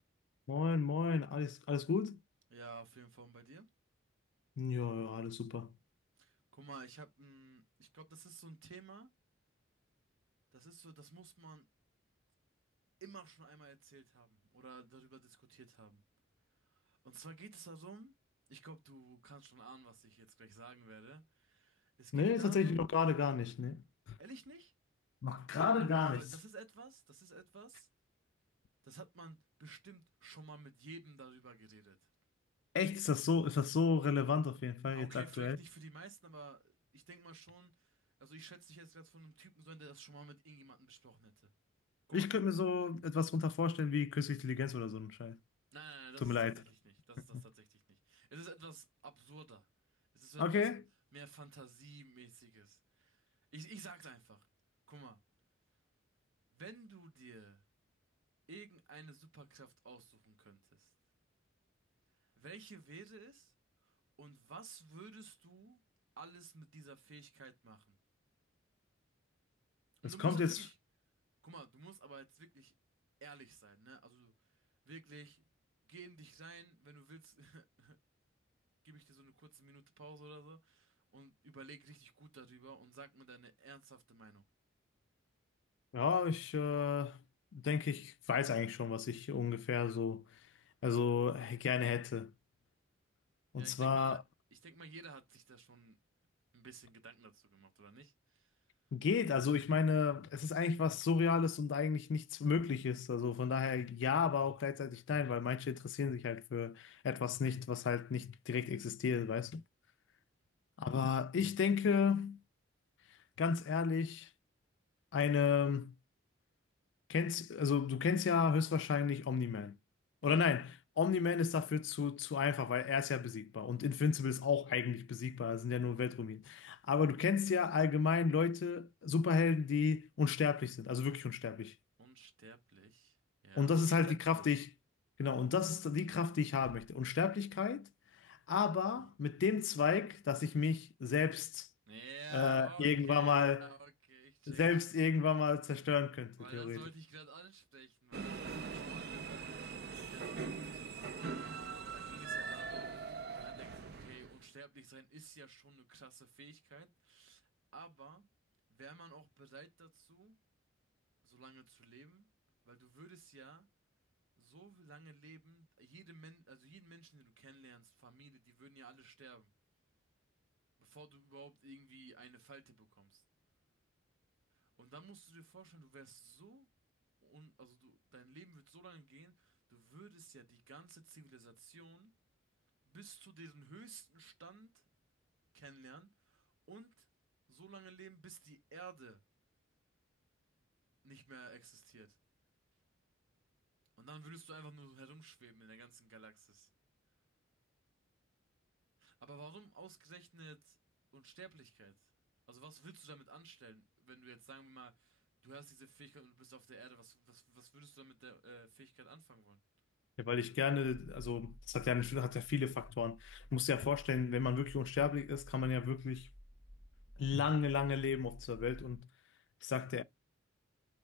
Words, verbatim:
Moin, moin, alles, alles gut? Ja, auf jeden Fall. Und bei dir? Ja, ja, alles super. Guck mal, ich habe, ich glaube, das ist so ein Thema, das ist so, das muss man immer schon einmal erzählt haben oder darüber diskutiert haben. Und zwar geht es darum, ich glaube, du kannst schon ahnen, was ich jetzt gleich sagen werde. Es Nee, geht tatsächlich noch darum, gerade gar nicht, ne? ehrlich nicht? Noch gerade gar Weil das nichts. ist etwas, das ist etwas, das hat man bestimmt schon mal mit jedem darüber geredet. Echt, ist das so, ist das so relevant auf jeden Fall jetzt Okay, vielleicht aktuell? nicht für die meisten, aber ich denke mal schon, also ich schätze dich jetzt gerade von einem Typen so ein, der das schon mal mit irgendjemandem besprochen hätte. Guck Ich mal, könnte mir so etwas drunter vorstellen wie künstliche Intelligenz oder so ein Scheiß. nein, nein, nein, das Tut mir ist leid. tatsächlich nicht. Das ist das tatsächlich nicht. Es ist etwas absurder. Es ist so etwas Okay. mehr Fantasiemäßiges. Ich, ich sag's einfach. Guck mal, wenn du dir irgendeine Superkraft aussuchen könntest, welche wäre es und was würdest du alles mit dieser Fähigkeit machen? Und Es du musst kommt jetzt jetzt, wirklich, guck mal, du musst aber jetzt wirklich ehrlich sein, ne? Also wirklich, geh in dich rein, wenn du willst, gebe ich dir so eine kurze Minute Pause oder so und überleg richtig gut darüber und sag mir deine ernsthafte Meinung. ja, ich äh, denke, ich weiß eigentlich schon, was ich ungefähr so, also gerne hätte. Und Ja, ich denk mal, zwar ich denk mal, jeder hat sich da schon ein bisschen Gedanken dazu gemacht, oder nicht? geht, also ich meine, es ist eigentlich was Surreales und eigentlich nichts Mögliches. Also von daher ja, aber auch gleichzeitig nein, weil manche interessieren sich halt für etwas nicht, was halt nicht direkt existiert, weißt du? Aber ich denke, ganz ehrlich, eine, kennst, also du kennst ja höchstwahrscheinlich Omni-Man. Oder nein, Omni-Man ist dafür zu, zu einfach, weil er ist ja besiegbar. Und Invincible ist auch eigentlich besiegbar, das sind ja nur Weltruinen. Aber du kennst ja allgemein Leute, Superhelden, die unsterblich sind, also wirklich unsterblich. Unsterblich. Und Ja, das ist was halt die bedeutet Kraft, die das? ich, genau, und das ist die Kraft, die ich haben möchte. Unsterblichkeit, aber mit dem Zweig, dass ich mich selbst äh, Ja, irgendwann okay, mal, okay, ich check. selbst irgendwann mal zerstören könnte, Weil das theoretisch. wollte ich gerade ansprechen, weil das habe ich mir schon mal angehört. Der Film, beziehungsweise Doku, da ging es ja darum, da hat er gesagt, okay, unsterblich sein ist ja schon eine krasse Fähigkeit, aber wäre man auch bereit dazu, so lange zu leben? Weil du würdest ja so lange leben, jede Men also jeden Menschen, den du kennenlernst, Familie, die würden ja alle sterben, bevor du überhaupt irgendwie eine Falte bekommst. Und dann musst du dir vorstellen, du wärst so und also du, dein Leben wird so lange gehen, du würdest ja die ganze Zivilisation bis zu deren höchsten Stand kennenlernen und so lange leben, bis die Erde nicht mehr existiert. Und dann würdest du einfach nur herumschweben in der ganzen Galaxis. Aber warum ausgerechnet Unsterblichkeit? Also was willst du damit anstellen, wenn du jetzt sagen wir mal, du hast diese Fähigkeit und du bist auf der Erde, was, was, was würdest du damit der äh, Fähigkeit anfangen wollen? Ja, weil ich gerne, also das hat ja, hat ja viele Faktoren. Du musst dir ja vorstellen, wenn man wirklich unsterblich ist, kann man ja wirklich lange, lange leben auf dieser Welt. Und ich sagte,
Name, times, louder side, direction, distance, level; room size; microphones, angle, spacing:
voice 1, 0.5-2.2 4.6-5.7 22.1-24.2 25.2-26.2 32.7-35.6 42.1-45.4 46.2-46.6 47.3-47.4 50.4-50.8 70.0-70.6 85.9-87.2 87.5-90.2 90.8-92.3 93.5-94.2 98.9-109.6 110.8-112.4 113.4-114.3 115.1-115.9 117.1-119.8 120.2-120.7 121.0-131.7 133.6-134.7 135.2-137.9 138.3-141.7 142.3-143.7 144.5-146.8 210.2-216.3 217.2-219.1 219.6-220.0, left 6 dB, 65° left, 0.3 m, -33 dB
voice 2, 2.5-3.7 6.2-9.1 10.5-11.7 13.0-16.0 16.8-18.1 18.5-22.8 24.2-24.7 25.7-27.9 28.8-32.0 34.9-37.9 38.2-41.5 42.1-42.3 45.7-49.7 50.1-50.7 51.1-53.2 53.5-54.4 54.9-55.2 56.5-57.6 58.5-60.9 62.4-63.5 63.8-65.8 66.2-68.0 70.0-70.8 71.4-72.7 73.2-74.3 74.9-75.4 75.9-78.0 78.8-84.4 93.6-94.2 94.5-96.0 96.5-98.5 120.2-120.5 132.0-133.2 133.4-134.5 141.9-144.6 146.4-149.4 149.7-158.3 158.7-160.4 161.2-162.3 162.6-163.7 164.4-169.5 170.8-173.2 174.8-176.7 177.2-182.1 182.9-184.8 185.5-187.1 187.5-189.2 191.0-192.1 194.0-196.7 199.0-200.8 201.1-202.1 202.5-209.6, right 4 dB, 80° right, 0.7 m, -54 dB
sound 1, 148.1-154.4, right 5 dB, 50° right, 0.4 m, -42 dB
sound 2, 210.8-219.0, equal, ahead, 2.2 m, -56 dB
4.4 x 3.0 x 3.4 m
head